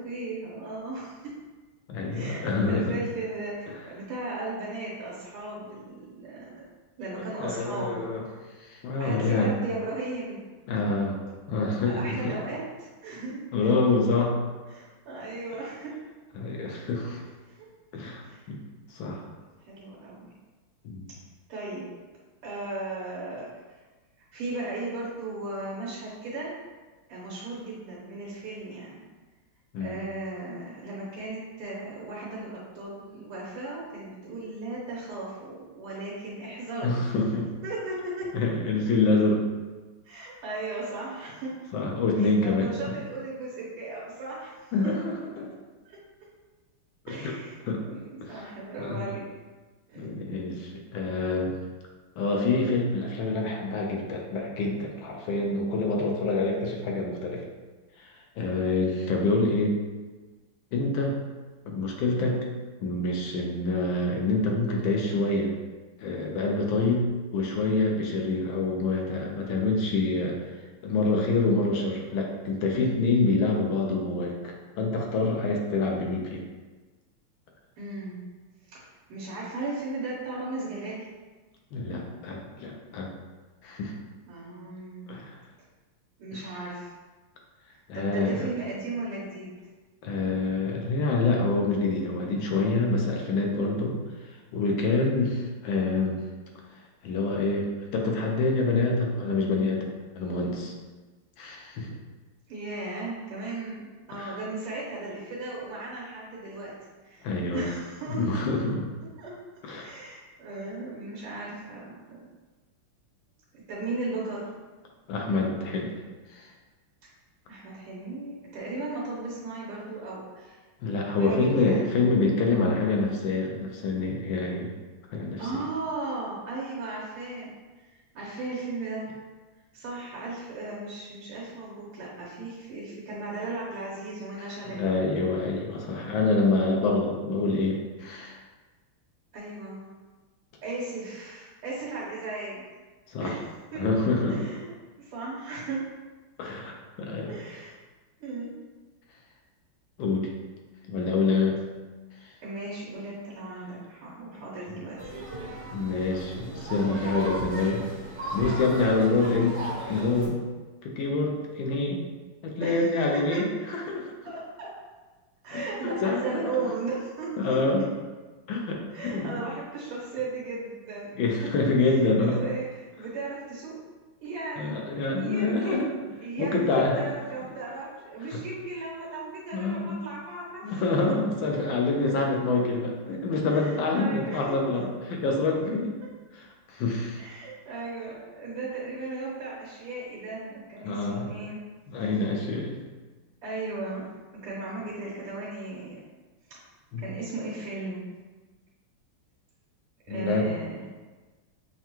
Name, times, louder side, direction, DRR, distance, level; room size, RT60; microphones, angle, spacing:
voice 1, 0.0-1.3 2.1-6.6 7.0-8.0 8.2-8.4 9.0-10.4 11.9-13.4 14.7-15.9 17.5-17.7 18.2-18.5 19.6-20.2 21.5-21.9 22.4-23.8 24.3-26.5 27.1-29.0 29.8-37.0 37.6-38.3 40.0-41.5 42.2-44.9 45.8-46.0 47.1-47.5 47.8-49.3 49.9-50.1 58.9-59.1 77.8-78.4 78.7-81.1 84.3-85.2 86.2-86.9 87.7-89.6 102.5-106.7 107.0-107.3 107.5-108.2 109.2-109.3 109.7-112.3 113.7-114.5 117.5-120.6 121.0-121.9 125.4-127.5 127.8-127.9 128.1-129.1 129.7-134.9 139.3-139.9 140.6-142.6 143.2-143.4 143.7-143.8 144.3-144.7 145.0-145.9 147.3-147.7 148.2-148.5 152.4-155.1 162.6-162.9 163.1-163.4 164.2-164.7 165.4-167.6 168.9-171.3 171.8-173.8 174.2-174.8 175.2-175.9 176.2-180.8 181.6-181.8 183.5-184.5 186.0-186.1 187.1-191.6 193.4-194.0 194.3-196.0 196.5-196.6 197.0-198.0 200.1-200.8, right 3 dB, 85° right, -6 dB, 1.8 m, -36 dB
voice 2, 1.9-3.0 7.4-8.2 8.6-9.5 10.7-11.2 11.5-12.4 13.5-14.3 16.4-17.2 17.9-18.2 18.5-18.6 18.9-19.2 20.8-21.0 29.7-29.9 36.8-37.5 38.3-39.4 41.7-42.7 44.7-45.5 47.0-47.3 47.6-47.8 48.2-48.4 48.8-49.1 50.0-51.5 52.2-57.4 58.0-59.8 60.7-61.2 61.7-62.4 62.8-65.5 66.0-70.4 70.8-76.4 81.7-83.1 83.6-83.9 85.1-85.3 86.3-86.5 87.9-88.4 90.0-94.0 94.2-96.2 97.0-99.9 100.1-100.7 101.4-101.9 104.2-104.4 107.2-107.7 108.2-108.8 109.6-109.9 115.1-115.9 116.3-116.5 120.8-124.7 125.1-125.4 134.7-138.4 143.1-143.3 143.8-144.4 146.4-147.3 150.0-150.3 150.9-151.6 155.7-157.8 158.3-160.4 160.8-162.0 162.4-164.1 165.5-166.7 167.4-167.8 168.5-169.4 171.2-172.4 174.6-175.9 176.4-177.0 179.5-180.0 180.6-185.9 186.3-187.2 190.8-191.3 191.9-192.8 196.9-197.0 200.1-200.5, left 3 dB, 70° left, 0 dB, 1.3 m, -26 dB
sound 1, 155.0-160.3, right 1 dB, 50° right, 1.8 m, -36 dB
5.7 x 2.2 x 2.9 m, 1.3 s
omnidirectional pair, 2.4 m